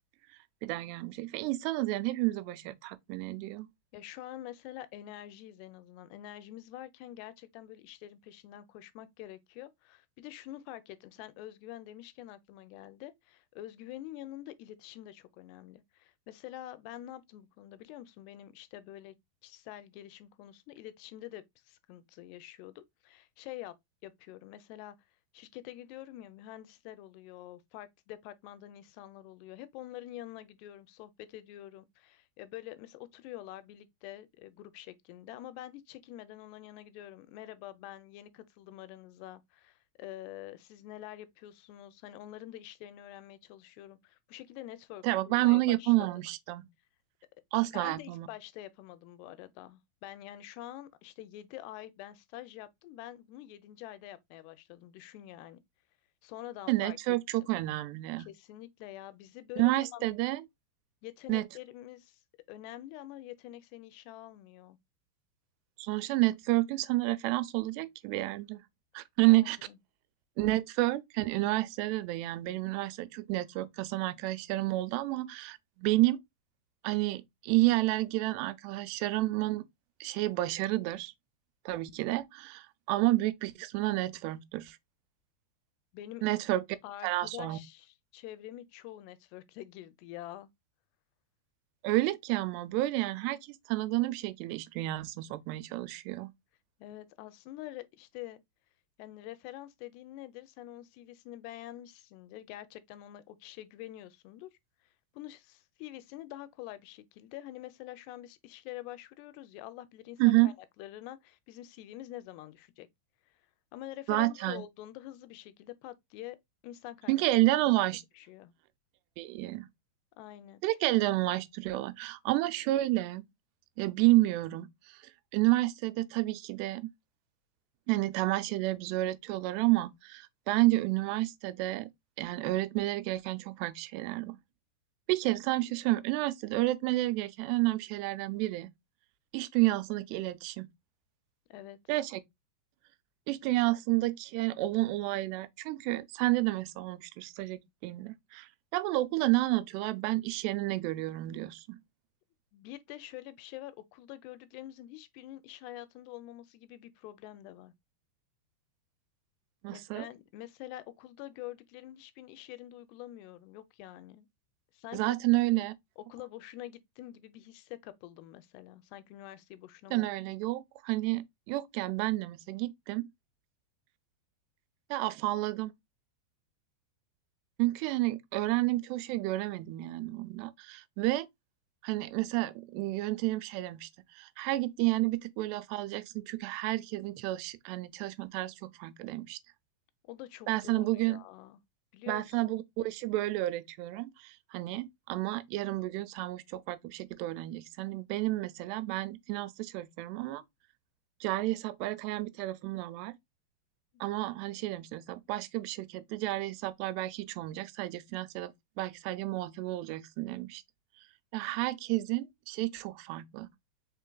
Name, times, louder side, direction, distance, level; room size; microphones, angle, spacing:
voice 1, 0.6-3.7 45.0-46.7 47.5-48.3 56.7-58.3 59.6-60.4 61.3-61.5 65.8-68.6 68.9-69.6 70.4-76.2 76.8-79.7 80.0-81.1 81.7-84.8 86.2-86.6 87.0-87.6 91.8-96.3 110.2-110.5 114.1-114.6 117.1-118.0 119.2-119.7 120.6-123.2 123.8-125.0 125.3-126.9 127.9-131.9 132.2-134.4 135.1-138.7 139.3-140.7 141.9-142.2 143.3-151.8 159.6-160.1 164.9-165.7 169.9-173.1 174.9-175.7 177.6-181.3 181.8-183.9 184.2-189.4 190.5-191.2 192.1-200.4 201.2-203.1 204.0-210.6 211.3-213.5, right 19 dB, 90° right, 2.7 m, -30 dB
voice 2, 3.9-19.2 19.4-23.7 24.0-25.0 25.3-46.1 47.7-55.6 56.2-57.0 57.4-57.5 58.2-60.1 61.0-62.2 62.5-64.8 69.3-69.8 85.9-86.3 86.8-90.5 96.8-98.4 99.0-104.5 105.1-112.9 113.7-116.4 116.6-117.5 118.2-118.5 120.2-120.6 141.5-141.8 152.5-157.7 159.7-164.3 164.7-165.2 166.0-170.3 190.1-191.6 191.9-192.4, left 14 dB, 85° left, 2.7 m, -46 dB
5.3 x 4.5 x 2.2 m
omnidirectional pair, 4.7 m